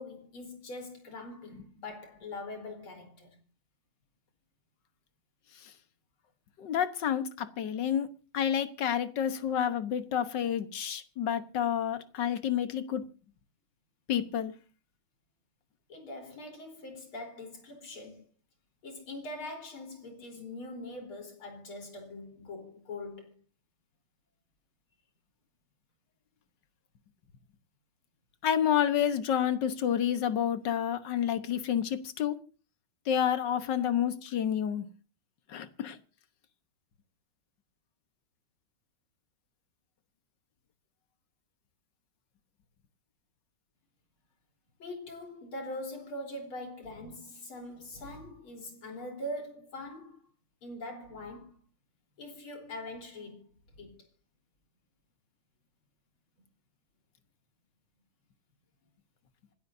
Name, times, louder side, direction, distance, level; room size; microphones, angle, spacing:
voice 1, 0.0-3.4 15.9-18.2 18.8-23.4 44.8-50.2 50.6-51.6 52.2-53.9, left 1 dB, 85° left, 4.6 m, -42 dB
voice 2, 6.6-8.1 8.3-13.0 14.1-14.5 28.4-32.4 33.1-34.9 35.5-36.0, left 9 dB, 60° left, 1.8 m, -29 dB
27.0 x 12.0 x 2.7 m
omnidirectional pair, 2.3 m